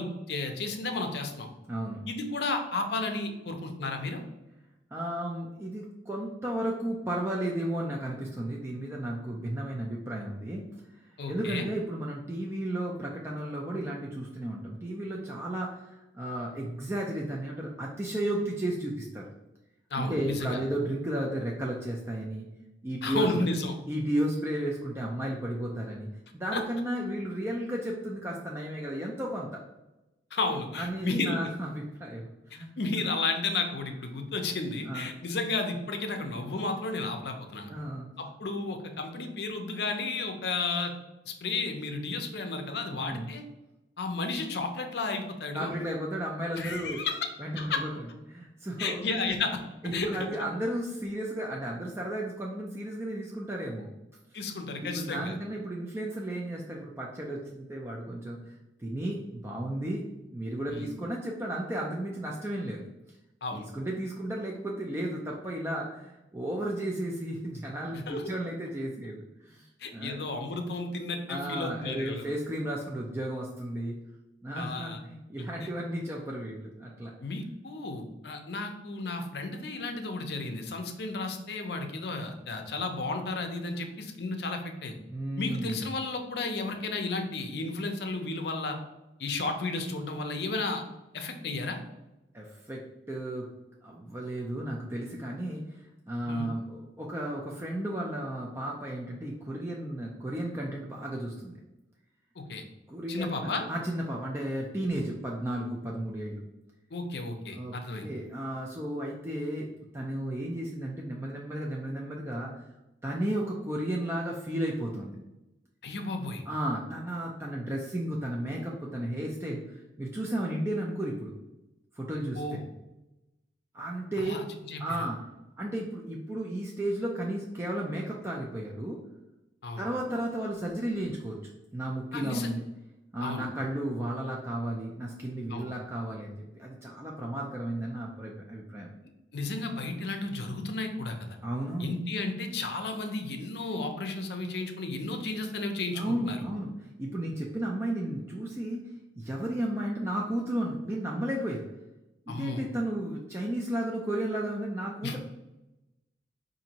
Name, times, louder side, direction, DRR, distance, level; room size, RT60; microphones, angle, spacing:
voice 1, 0.0-1.5 2.1-4.2 11.2-11.7 19.9-20.6 23.0-23.8 26.5-26.6 30.3-31.4 32.5-37.7 38.2-40.9 41.3-43.4 44.0-45.7 46.6-47.3 47.6-47.8 48.8-49.6 49.9-50.3 54.3-55.4 60.7-60.9 63.4-63.7 68.1-68.3 69.8-72.2 74.5-75.0 77.2-85.0 85.4-88.8 89.2-90.8 91.1-91.8 96.3-96.5 102.4-102.6 103.1-103.7 106.9-108.1 115.8-116.4 122.4-122.6 124.2-125.1 129.6-129.8 132.1-132.5 133.2-133.5 135.5-135.7 139.3-141.3 141.8-146.4 152.3-152.6 155.0-155.2, left 3 dB, 60° left, 5 dB, 0.5 m, -33 dB
voice 2, 1.7-2.0 4.9-10.6 11.0-19.3 20.0-22.4 22.8-23.3 23.9-26.1 26.3-29.5 30.8-32.7 34.9-35.1 37.7-38.1 42.9-43.3 45.5-47.0 47.4-49.0 49.8-53.9 54.8-58.5 58.8-60.0 60.3-62.8 63.5-69.7 69.9-70.2 71.3-73.9 74.4-77.1 85.1-85.9 92.3-92.8 93.1-93.5 93.8-101.6 102.9-106.4 107.5-107.7 108.0-109.7 109.9-112.5 113.0-115.2 116.5-121.3 122.0-122.4 123.7-124.4 124.8-125.2 125.6-129.0 129.8-131.4 131.7-132.7 133.1-138.9 141.4-141.9 145.9-148.8 149.2-151.6 152.3-155.2, right 1 dB, 15° right, -2 dB, 0.3 m, -33 dB
5.0 x 2.6 x 2.8 m, 0.96 s
head